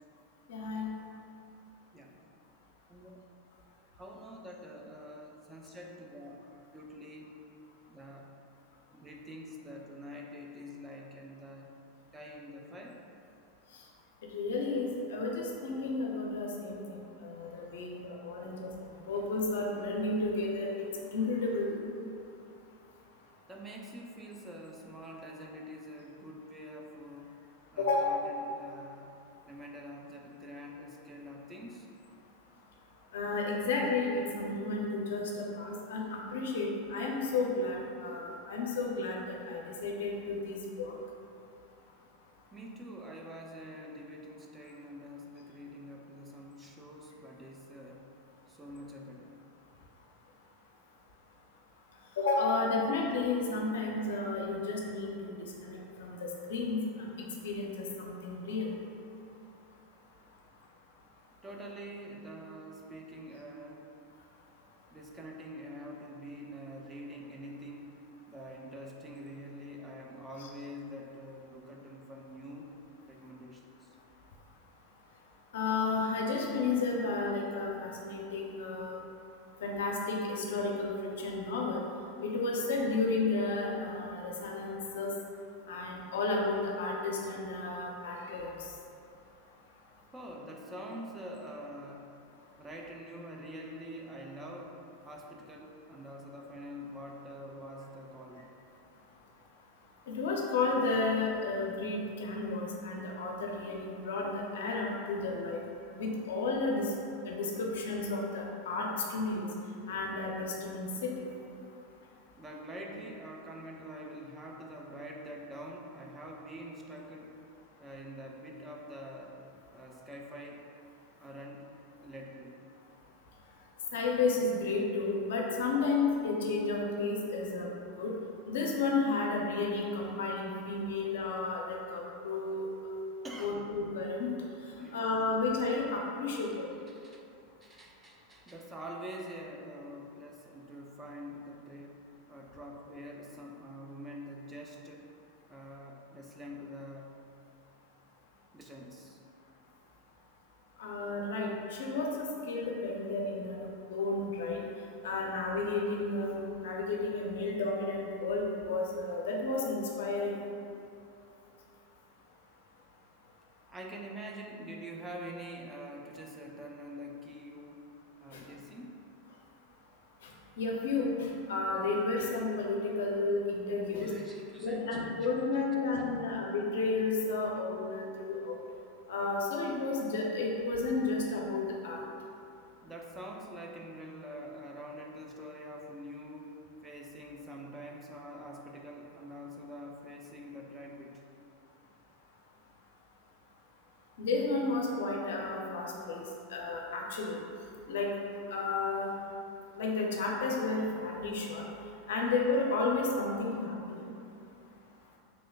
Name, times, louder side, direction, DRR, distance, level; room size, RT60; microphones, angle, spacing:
voice 1, 0.5-0.9 14.3-18.7 19.1-21.8 27.8-28.2 33.1-41.0 52.2-58.7 75.5-79.0 79.6-81.8 82.2-85.1 85.7-88.7 100.1-105.6 105.9-106.9 107.2-109.5 109.9-111.3 123.9-127.7 128.0-128.1 128.5-132.7 133.4-134.3 134.9-136.7 150.8-154.6 155.0-160.3 168.3-168.4 170.2-174.1 174.6-178.6 179.1-182.0 194.2-197.4 197.9-198.1 198.5-199.1 199.8-201.7 202.1-204.0, left 3 dB, 75° left, 0 dB, 0.4 m, -32 dB
voice 2, 3.9-7.3 7.9-8.3 8.9-11.7 12.1-13.0 17.8-18.0 23.5-27.3 27.7-29.1 29.5-31.9 42.5-48.0 48.5-49.4 61.4-63.9 64.9-67.9 68.3-72.7 73.0-73.9 90.1-92.1 92.6-94.8 95.0-98.5 112.4-117.3 117.8-119.4 119.7-120.6 121.2-121.7 122.0-122.6 133.2-133.7 134.8-135.0 136.9-137.2 137.6-142.0 142.3-145.1 145.5-147.1 148.5-149.2 163.7-167.9 168.2-168.9 174.0-175.6 182.8-186.6 186.8-191.2, equal, 15° right, -1 dB, 0.4 m, -46 dB
3.1 x 3.1 x 2.2 m, 2.6 s
hypercardioid pair, 100°, 0 cm